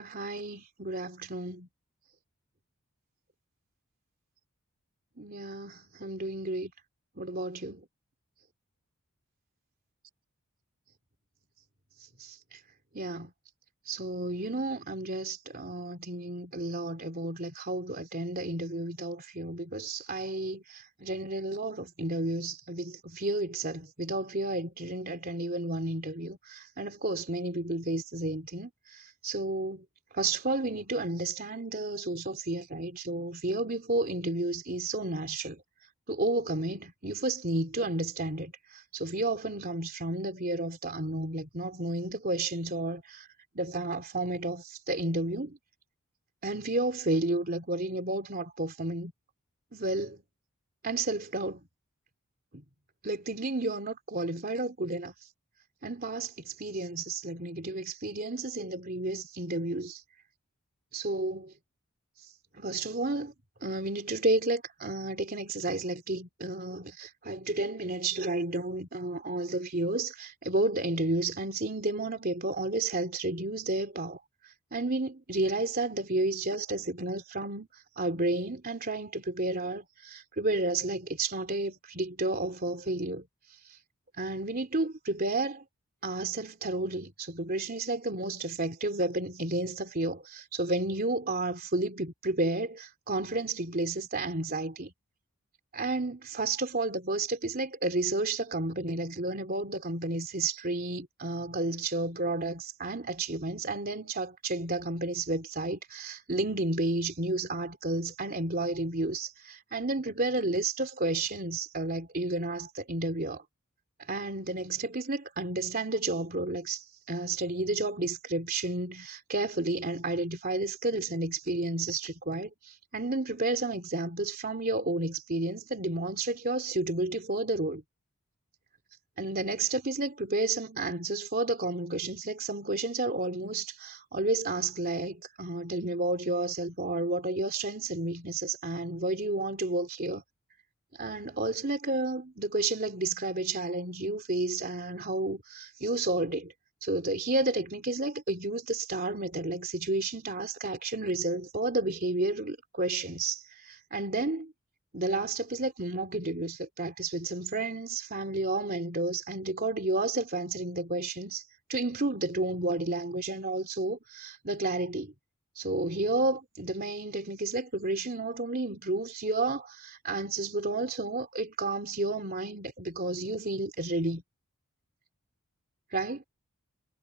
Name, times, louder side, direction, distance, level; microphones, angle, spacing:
voice 1, 0.0-1.7 5.2-6.7 7.2-7.8 12.2-12.6 12.9-13.3 13.9-29.8 30.1-35.6 36.1-43.3 43.5-45.6 46.4-49.1 49.7-50.2 50.8-51.6 52.5-52.6 53.0-55.1 55.8-60.0 60.9-61.5 62.5-63.3 63.6-74.2 74.7-77.7 78.0-83.3 83.6-83.8 84.2-85.6 86.0-94.9 95.7-113.4 114.1-127.8 129.2-140.2 140.9-146.5 146.8-154.5 154.9-165.1 165.5-174.2 175.9-176.2, right 2 dB, 40° right, 3.1 m, -31 dB
head